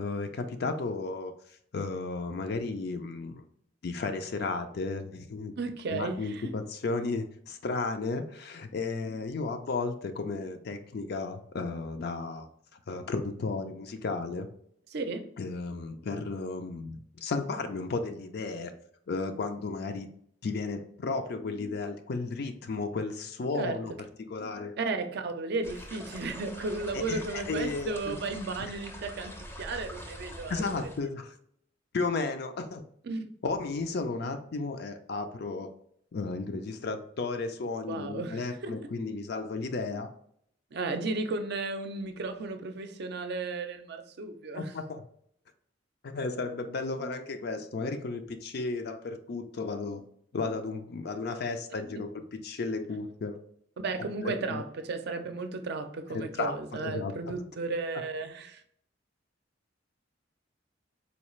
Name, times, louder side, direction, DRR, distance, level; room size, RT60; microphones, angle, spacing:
voice 1, 0.0-1.3 1.7-3.4 3.8-5.5 5.9-12.5 12.9-14.5 15.4-18.7 19.1-20.1 20.4-23.9 24.2-24.7 26.9-28.2 30.5-31.3 31.9-32.8 33.4-35.7 36.1-40.1 44.5-45.0 46.0-50.0 50.3-53.4 54.2-54.6 56.1-57.1 57.9-58.0, left 3 dB, 60° left, 8 dB, 0.5 m, -34 dB
voice 2, 5.6-6.5 14.9-15.3 23.5-23.8 24.8-30.6 33.0-33.3 37.9-38.7 40.7-44.7 53.8-58.6, right 3 dB, 60° right, 7 dB, 0.5 m, -34 dB
sound 1, 25.6-31.0, equal, 15° left, 0.5 m, -44 dB
4.2 x 2.3 x 3.0 m, 0.66 s
head